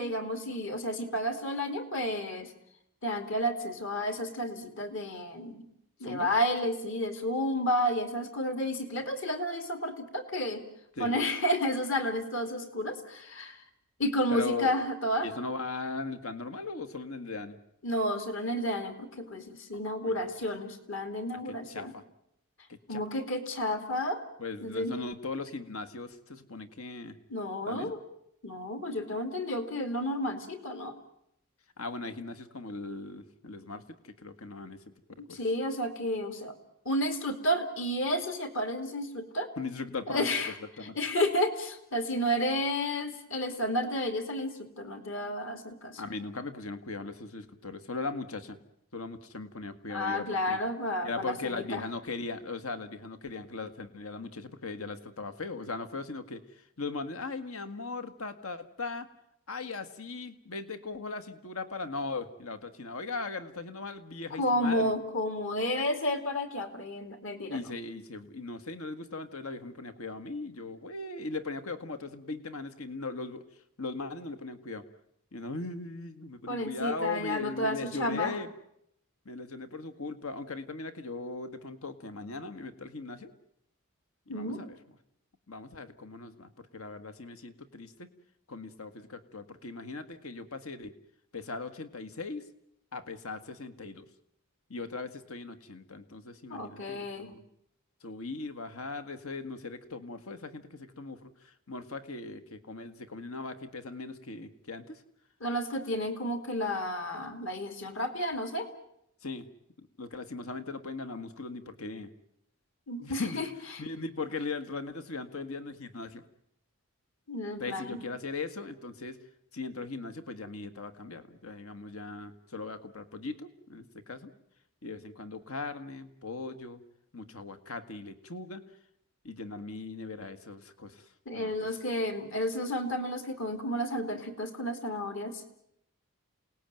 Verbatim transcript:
Digamos, si, o sea, si pagas todo el año, pues te dan que el acceso a esas clasecitas de, de ¿Zumba? baile, sí, de zumba y esas cosas de bicicleta, si las has visto por TikTok, que ponen Sí. esos salones todos oscuros y con Pero, música a ¿y eso toda. no va en el plan normal o solo en el de año? No, solo en el de año porque pues es Uy, qué inauguración, es plan de ah, qué chafa, inauguración. qué ¿Cómo que chafa. qué chafa? Pues eso Desde- no, todos los gimnasios se supone que dan eso. No, no, pues yo tengo entendido que es lo normalcito, ¿no? Ah, bueno, hay gimnasios como el, el SmartFit que creo que no dan ese tipo de cosas. Sí, o sea que, o sea, un instructor y eso si aparece ese instructor. Un instructor para bicicleta, exactamente. O sea, si no eres el estándar de belleza, el instructor no te va a hacer A caso. mí nunca me pusieron cuidado esos instructores, solo la muchacha, solo la muchacha me ponía cuidado y Ah, era porque, claro, era para la porque las viejas no cenita. querían, o sea, las viejas no querían que las atendiera la muchacha porque ella las trataba feo, o sea, no feo, sino que los manes, ay, mi amor, ta, ta, ta, ay, así, ven, te cojo la cintura para, no, y la otra china, oiga, lo está haciendo mal, vieja y su madre, Como, como debe ser para que aprenda. Mentira, y se, no. y se, y no sé, y no les gustaba, entonces la vieja me ponía cuidado a mí, y yo, güey, y le ponía cuidado como a otros veinte manes que no, los, los manes no le ponían cuidado. Y yo, no, "Ay, no me ponen cuidado, Pobrecita, ya me, no toda me su lesioné, chamba. me lesioné por su culpa. Aunque ahorita mira que yo de pronto que mañana me meto al gimnasio y vamos a ver, ¿Mm? Juan, vamos a ver cómo nos va, porque la verdad sí me siento triste con mi estado físico actual, porque imagínate que yo pasé de pesar ochenta y seis a pesar sesenta y dos y otra vez estoy en ochenta, entonces Ok. imagínate eso. Subir, bajar, eso de no ser ectomorfo, esa gente que es ectomorfo, morfa que, que come, se come una vaca y pesan menos que, que antes. Son los que tienen como que la, la digestión rápida, no sé. Sí, los que lastimosamente no pueden ganar músculos ni porque, ni, ni porque realmente estudian todo el día en el gimnasio. En Entonces, si yo quiero plan. hacer eso, entonces, si entro al gimnasio, pues ya mi dieta va a cambiar. Ya, digamos, ya solo voy a comprar pollito, en este caso, y de vez en cuando carne, pollo, mucho aguacate y lechuga, y llenar mi nevera de esas cosas. Eh, Los Entonces, que, esos son también los que comen como las alberjitas con las zanahorias.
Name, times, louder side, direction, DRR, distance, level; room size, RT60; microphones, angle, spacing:
voice 1, 0.0-2.5 3.0-5.7 6.0-10.6 11.0-13.6 14.0-15.3 17.8-21.9 22.9-24.2 24.6-24.9 27.3-28.0 28.4-31.0 35.2-36.5 36.8-39.5 40.1-40.5 41.0-46.0 49.9-51.8 64.4-67.6 76.5-78.3 84.3-84.6 96.5-97.3 105.4-108.7 112.9-113.5 117.3-118.0 131.3-135.3, equal, 60° left, 8 dB, 3.0 m, -31 dB
voice 2, 14.3-14.8 15.2-17.6 20.0-20.2 21.4-22.0 22.7-23.0 24.4-27.2 27.7-27.9 31.8-34.8 35.3-35.4 39.6-41.0 46.0-48.6 48.9-50.6 51.0-56.4 56.8-59.1 59.5-64.9 67.5-73.4 73.8-74.9 75.3-78.5 79.2-83.3 84.3-84.8 85.5-88.1 88.5-90.9 91.3-92.4 92.9-94.1 94.7-97.4 98.0-105.0 109.2-109.5 109.8-112.1 113.0-113.4 113.8-116.2 117.6-119.2 119.5-124.3 124.8-126.8 127.1-128.6 129.2-131.7, left 3 dB, 80° left, 11 dB, 1.7 m, -39 dB
28.5 x 19.0 x 9.2 m, 0.77 s
head